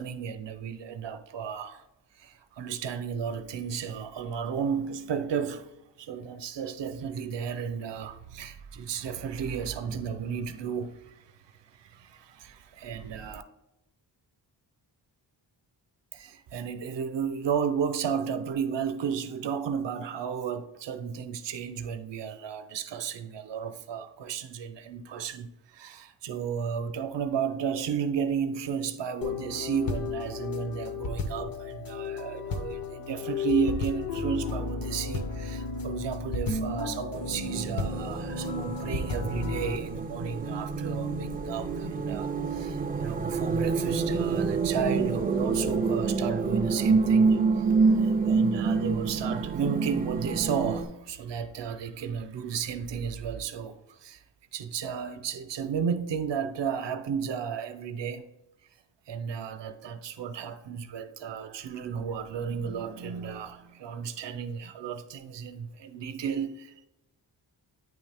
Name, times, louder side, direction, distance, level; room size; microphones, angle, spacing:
voice 1, 0.0-1.8 2.2-5.7 6.0-13.4 16.1-54.2 54.5-58.3 59.1-66.9, right 7 dB, 75° right, 0.6 m, -33 dB
sound 1, 29.2-39.8, left 4 dB, 55° left, 0.7 m, -33 dB
sound 2, 37.1-50.8, right 4 dB, 25° right, 0.3 m, -27 dB
8.9 x 3.2 x 3.4 m
wide cardioid pair, 160°, 43 cm